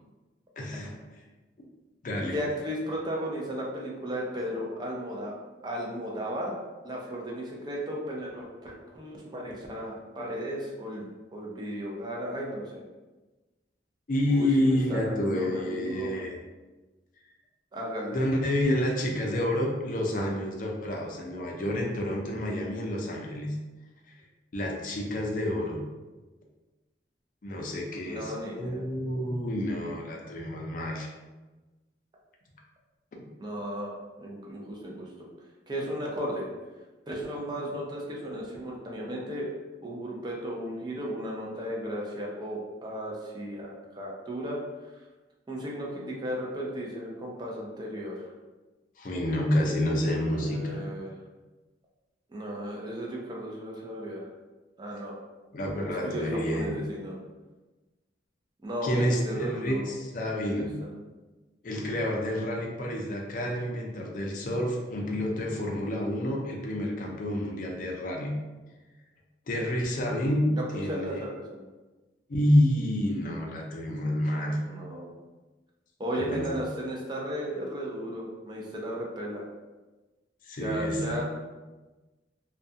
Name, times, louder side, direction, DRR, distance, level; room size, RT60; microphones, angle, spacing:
voice 1, 0.6-1.0 2.0-2.4 14.1-16.4 18.1-23.5 24.5-25.8 27.4-31.1 49.0-50.9 55.5-56.8 58.8-60.7 61.6-68.3 69.5-71.2 72.3-74.6 76.2-76.5 80.4-81.2, left 1 dB, 45° left, -1 dB, 0.4 m, -29 dB
voice 2, 2.3-5.3 5.6-6.5 6.8-12.8 14.3-16.2 17.7-18.2 28.0-28.8 33.4-35.1 35.7-36.5 37.1-39.5 39.8-44.6 45.5-48.3 50.3-51.1 52.3-54.3 54.8-55.1 55.9-57.2 58.6-59.9 60.4-60.6 70.5-71.6 74.7-75.1 76.0-79.4 80.6-81.2, equal, 25° right, -3 dB, 0.4 m, -35 dB
2.3 x 2.2 x 2.6 m, 1.2 s
head